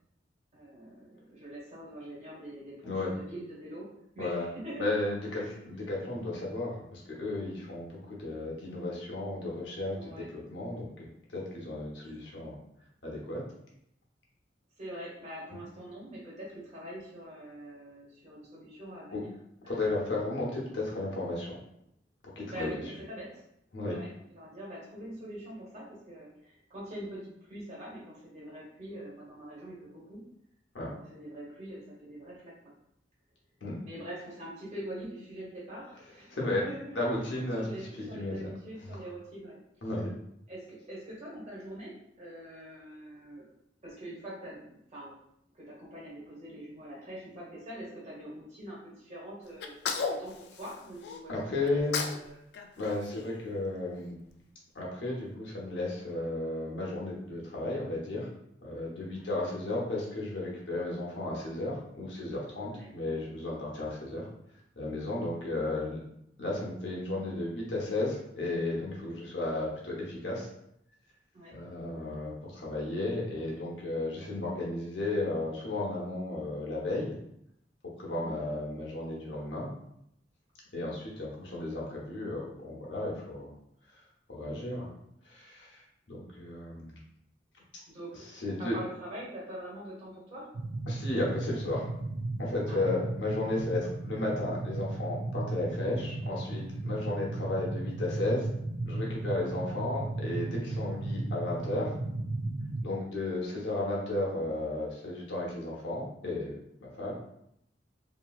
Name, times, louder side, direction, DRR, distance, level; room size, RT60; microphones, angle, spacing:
voice 1, 0.5-3.9 4.1-4.9 9.9-10.3 14.8-19.3 19.6-19.9 22.5-23.4 23.8-30.2 31.1-32.7 33.8-37.0 37.6-39.6 40.5-41.9 42.2-43.5 43.8-45.1 45.5-51.3 51.6-52.4 59.0-59.4 62.6-62.9 71.3-71.5 78.2-78.3 87.9-88.1 88.6-90.5 92.7-92.9 99.3-99.6 106.9-107.1, right 1 dB, 40° right, -6 dB, 1.2 m, -44 dB
voice 2, 4.2-4.5 4.8-11.1 11.3-12.6 13.0-13.4 19.1-19.2 19.7-21.5 22.4-22.7 23.7-23.9 30.7-30.9 33.6-33.8 36.3-36.6 36.9-37.7 38.0-38.5 38.8-38.9 39.8-40.1 51.3-52.1 52.8-54.2 54.7-58.3 58.6-64.3 64.8-66.0 66.4-70.5 71.5-77.2 78.0-79.7 80.7-83.5 84.3-84.9 85.2-87.0 88.2-88.7 90.9-91.9 92.4-98.5 98.9-101.9 102.8-107.1, left 2 dB, 80° left, -3 dB, 0.9 m, -34 dB
Sneeze, 49.6-51.2 51.7-52.3 52.5-54.0, left 5 dB, 65° left, 0.3 m, -36 dB
sound 1, 90.5-102.8, right 2 dB, 70° right, 0.4 m, -35 dB
2.9 x 2.7 x 2.3 m, 0.77 s
head